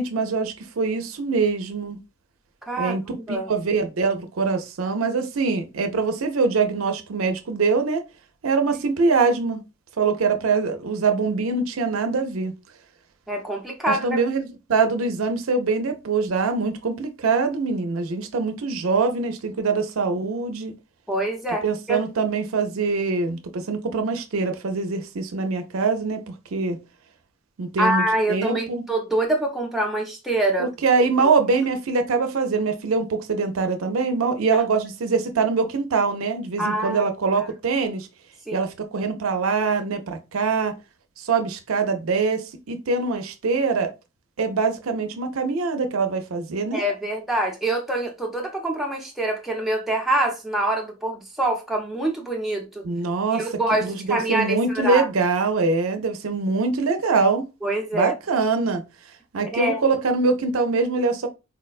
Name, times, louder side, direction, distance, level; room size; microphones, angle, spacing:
voice 1, 0.0-2.0 2.8-3.0 3.3-8.0 8.4-9.6 10.0-12.5 13.9-20.7 21.6-26.2 26.5-26.8 27.6-28.0 28.3-28.8 30.6-38.1 38.5-40.7 41.2-43.9 44.4-46.8 52.8-53.4 53.8-57.4 57.9-58.8 59.3-61.3, right 4 dB, 85° right, 0.5 m, -23 dB
voice 2, 2.6-2.9 3.3-3.5 13.3-14.2 21.1-22.0 27.8-30.7 31.2-31.3 34.5-34.6 36.6-37.1 38.5-38.7 46.7-52.9 53.3-55.1 57.6-58.1 59.5-59.8, right 1 dB, ahead, 0.6 m, -25 dB
3.9 x 2.1 x 2.4 m
head